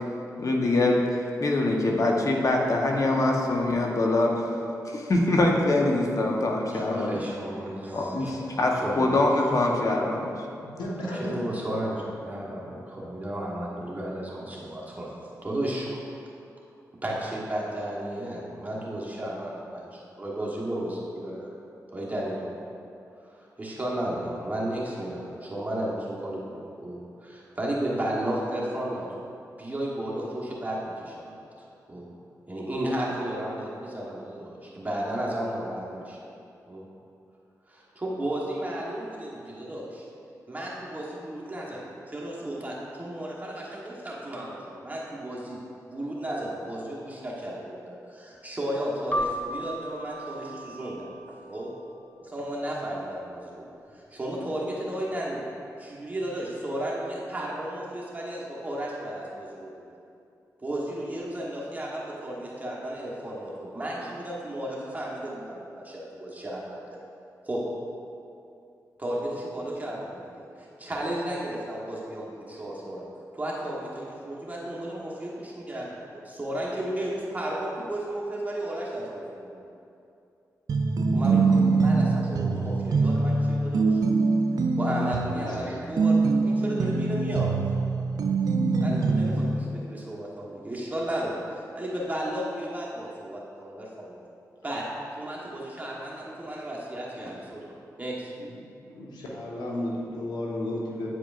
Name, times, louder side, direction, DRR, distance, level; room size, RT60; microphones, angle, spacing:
voice 1, 0.4-4.6 4.9-7.1 7.9-10.3, left 2 dB, 50° left, 0 dB, 0.9 m, -24 dB
voice 2, 6.7-9.2 11.1-16.0 17.0-21.5 21.9-22.6 23.2-29.3 29.6-32.1 32.5-36.2 36.7-36.8 37.7-40.1 40.5-45.6 45.9-51.7 52.2-55.4 55.8-59.8 60.6-66.8 67.4-67.6 69.0-73.1 73.3-79.6 81.1-84.0 84.8-86.2 86.4-87.5 88.8-94.2 94.6-94.8 95.2-98.3, right 1 dB, 25° right, -5 dB, 1.2 m, -34 dB
voice 3, 10.6-11.4 85.3-85.7 98.4-98.6 98.9-101.1, left 1 dB, 85° left, -4 dB, 1.1 m, -33 dB
Keyboard (musical), 49.1-51.7, equal, 20° left, 0.6 m, -34 dB
sound 1, 80.7-89.6, right 3 dB, 65° right, 0.4 m, -24 dB
8.7 x 4.8 x 2.5 m, 2.6 s
cardioid pair, 50°, 7 cm